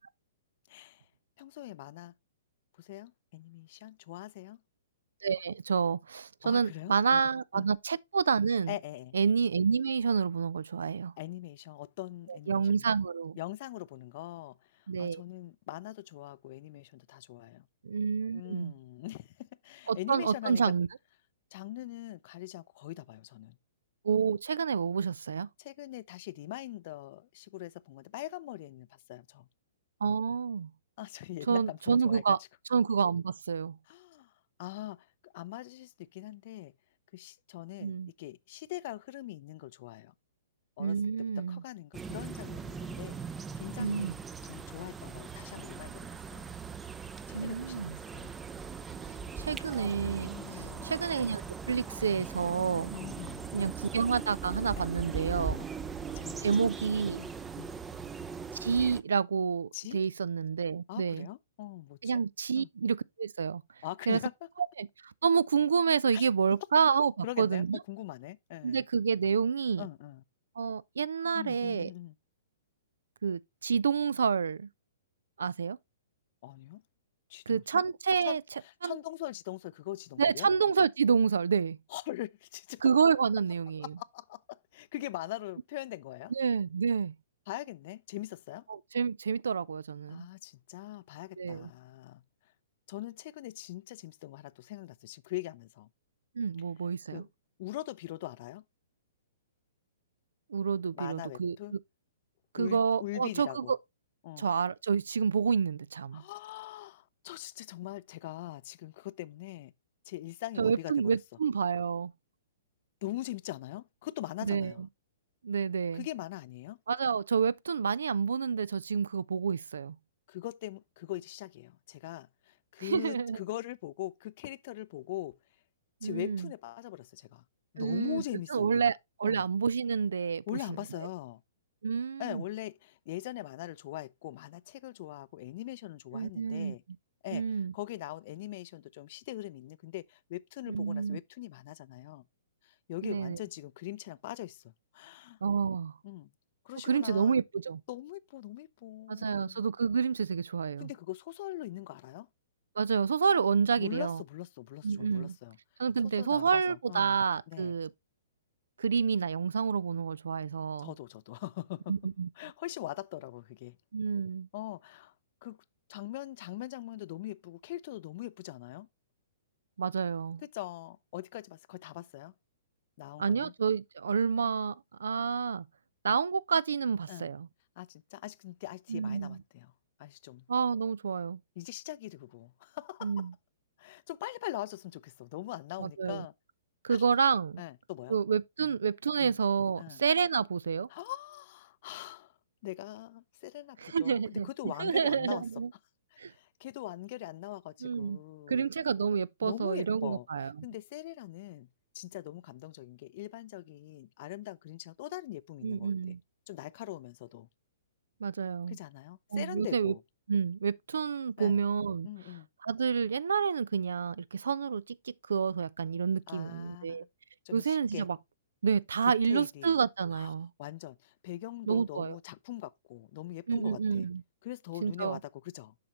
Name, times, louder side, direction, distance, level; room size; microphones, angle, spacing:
voice 1, 0.7-1.0 1.4-2.1 2.8-4.6 6.4-7.7 8.7-9.2 11.2-12.9 13.4-17.7 18.3-20.7 21.5-23.6 25.6-29.5 31.0-32.3 33.9-34.3 34.6-36.7 37.1-40.1 40.8-43.2 43.6-44.1 44.4-46.5 47.3-48.3 50.2-51.0 52.9-53.6 54.8-54.9 55.3-55.7 56.1-56.5 57.2-57.8 59.7-60.0 60.9-62.2 62.6-62.7 63.8-64.3 66.1-66.3 67.2-68.8 69.8-70.2 71.3-72.1 76.4-76.8 77.3-77.8 78.2-78.4 78.6-80.5 81.9-82.8 83.8-86.3 87.5-88.7 90.1-92.2 92.9-95.9 97.1-97.3 97.6-98.6 100.9-101.7 102.6-103.7 104.2-104.5 106.1-109.7 110.1-110.9 113.0-114.9 115.9-116.8 120.3-125.4 126.0-127.4 127.7-128.8 129.2-129.5 130.5-131.4 132.2-136.8 137.2-137.4 137.7-142.2 142.6-145.4 146.0-146.3 146.6-147.4 147.9-149.7 150.8-152.3 153.8-155.6 156.2-157.2 157.5-157.7 160.8-161.9 162.4-163.8 164.5-165.1 165.4-165.6 165.9-168.9 170.5-172.3 173.0-173.5 177.1-177.3 177.8-179.7 180.0-180.5 181.6-183.3 183.8-186.3 186.9-187.0 187.6-188.2 188.6-188.7 189.2-189.4 189.8-190.0 190.9-192.3 192.6-195.4 196.1-198.7 199.4-200.3 200.6-201.7 201.9-206.1 206.5-207.5 208.7-210.0 211.4-211.6 212.0-212.5 216.3-217.1 217.5-218.1 219.2-219.7 220.1-220.3 220.6-224.1 224.4-225.7, left 16 dB, 50° left, 0.4 m, -42 dB
voice 2, 5.2-8.8 9.1-11.1 12.3-13.4 14.9-15.2 17.8-18.7 19.9-20.9 24.0-25.5 30.0-30.7 31.5-32.4 32.7-33.8 37.8-38.1 40.8-41.6 43.8-44.1 47.3-48.0 49.4-51.4 51.7-53.0 53.5-55.6 56.4-57.3 58.6-61.3 62.0-63.6 64.1-64.2 64.8-67.8 68.6-69.9 70.6-71.9 73.2-74.7 75.4-75.8 77.5-78.4 78.8-79.0 80.2-81.8 82.8-84.0 86.3-87.1 88.7-90.3 91.4-91.7 96.4-97.2 100.5-101.6 102.5-103.8 104.4-106.2 110.6-112.1 114.4-114.9 115.4-116.0 116.9-120.0 122.8-123.4 126.0-126.5 127.8-128.2 128.5-130.4 131.8-132.4 136.1-136.8 137.3-137.7 140.7-141.2 143.0-143.4 145.4-146.0 146.8-147.8 149.1-150.9 152.8-154.2 154.8-155.4 155.8-157.9 158.8-160.9 161.9-162.3 163.9-164.5 169.8-170.4 173.2-175.7 176.0-177.5 178.9-179.4 180.5-181.4 183.0-183.3 185.8-186.2 186.8-187.6 188.1-190.9 193.8-195.7 196.2-196.3 197.8-198.2 198.5-200.5 205.6-206.2 208.2-208.8 209.3-209.9 210.3-212.1 212.6-217.1 217.5-218.2 218.6-220.5 221.7-222.2 223.5-224.2 224.8-225.2, right 6 dB, 75° right, 0.3 m, -29 dB
sound 1, 41.9-59.0, right 6 dB, 15° right, 0.5 m, -40 dB
7.6 x 5.6 x 3.0 m
hypercardioid pair, 120°, 0 cm